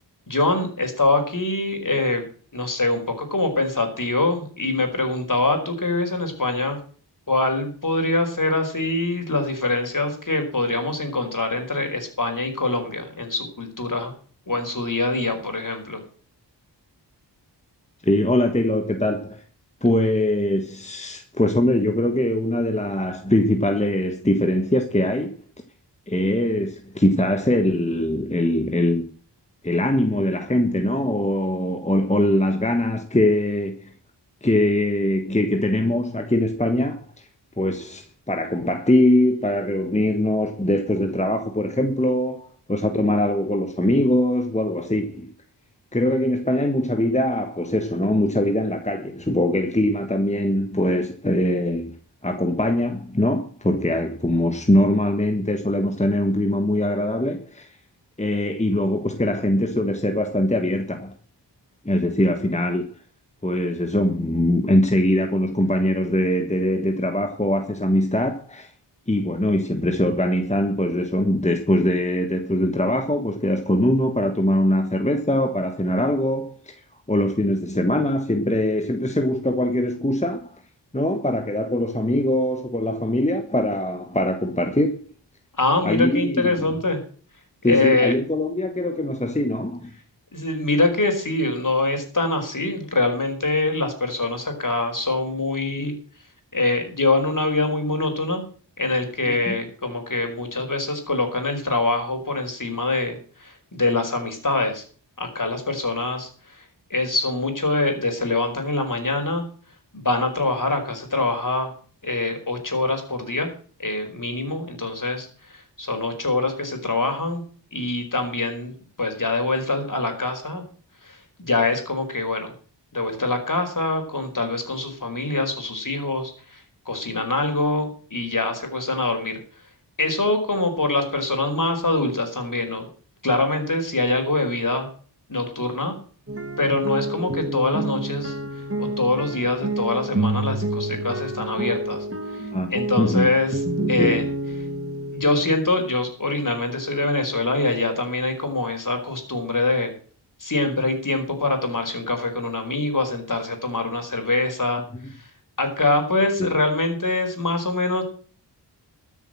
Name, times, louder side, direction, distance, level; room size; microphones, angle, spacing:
voice 1, 0.3-2.2 2.5-6.8 7.3-14.1 14.5-16.0 85.6-87.0 87.6-88.1 90.3-95.9 96.5-98.4 98.8-104.8 105.2-106.3 106.9-109.4 109.9-111.7 112.0-113.5 113.8-115.3 115.8-117.4 117.7-118.7 119.0-120.6 121.0-122.5 122.9-126.6 126.8-129.4 130.0-132.9 133.2-134.9 135.3-136.0 136.6-138.4 138.8-142.0 142.7-143.6 143.9-144.2 145.1-149.9 150.4-154.8 155.6-158.0, left 2 dB, 45° left, 4.8 m, -24 dB
voice 2, 18.0-19.4 19.8-25.3 26.1-29.1 29.6-33.9 34.4-37.3 37.6-45.3 45.9-51.9 52.2-57.7 58.2-61.1 61.8-62.9 63.4-68.7 69.1-76.8 77.1-80.6 80.9-85.0 85.8-86.7 87.6-89.9 99.3-99.5 142.5-142.7 143.0-143.3 143.8-144.3 155.0-155.1 156.4-156.5, left 1 dB, 15° left, 1.6 m, -22 dB
sound 1, 136.3-145.6, right 2 dB, 30° right, 2.5 m, -28 dB
13.0 x 7.5 x 7.7 m
wide cardioid pair, 60°, 43 cm